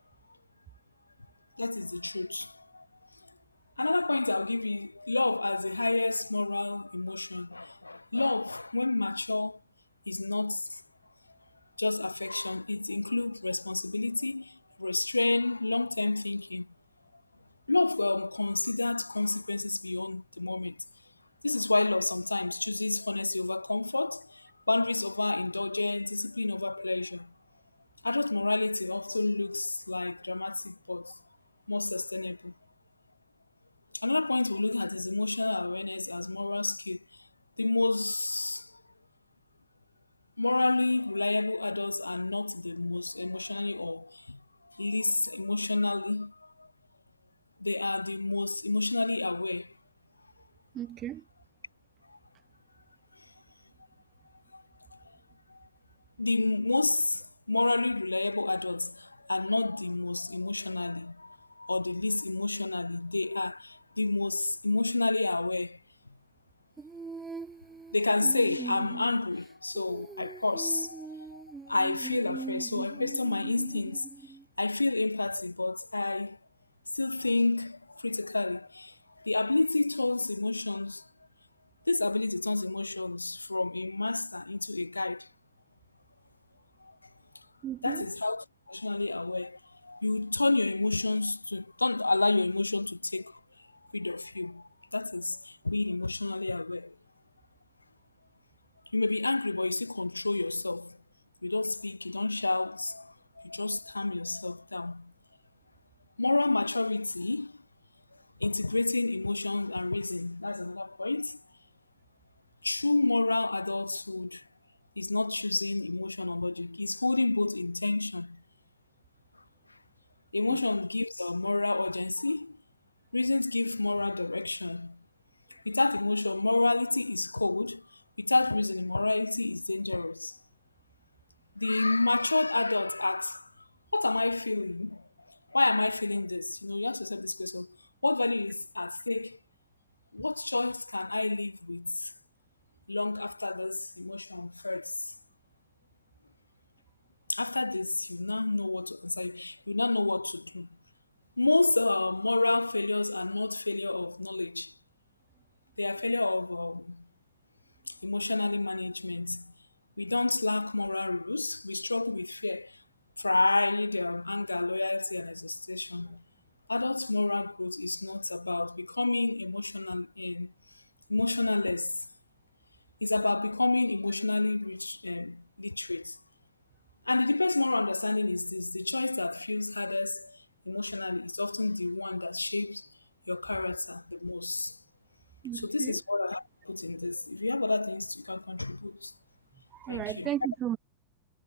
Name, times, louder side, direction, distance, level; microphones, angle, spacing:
voice 1, 1.6-2.9 3.8-9.6 10.1-10.8 11.8-16.7 17.7-20.8 21.4-27.3 28.0-31.2 31.7-32.5 33.9-37.0 37.6-38.7 40.4-44.4 44.6-46.7 47.6-49.7 52.1-52.2 53.2-53.3 54.5-54.6 55.5-55.7 56.2-65.8 67.9-74.1 74.6-76.4 76.9-81.1 81.9-85.3 86.8-86.9 87.8-93.4 93.9-96.9 98.9-101.0 101.4-105.1 106.2-107.6 108.4-111.4 112.6-114.4 115.0-118.4 120.3-122.6 123.1-125.0 125.5-130.4 131.6-133.5 133.9-135.1 135.5-137.8 138.0-139.4 140.1-142.1 142.9-145.1 147.3-150.7 151.4-154.7 155.8-157.1 157.9-159.5 160.0-162.8 163.2-166.2 166.7-170.5 171.1-172.1 173.0-176.2 177.1-182.9 183.3-184.8 185.5-189.1 189.9-190.3, left 2 dB, 80° left, 0.9 m, -30 dB
voice 2, 50.7-51.2 87.6-88.0 185.4-186.0 189.7-190.8, right 12 dB, 30° right, 0.5 m, -34 dB
Female singing, 66.8-74.4, right 4 dB, 15° right, 7.5 m, -42 dB
figure-of-eight pair, 90°, 0 cm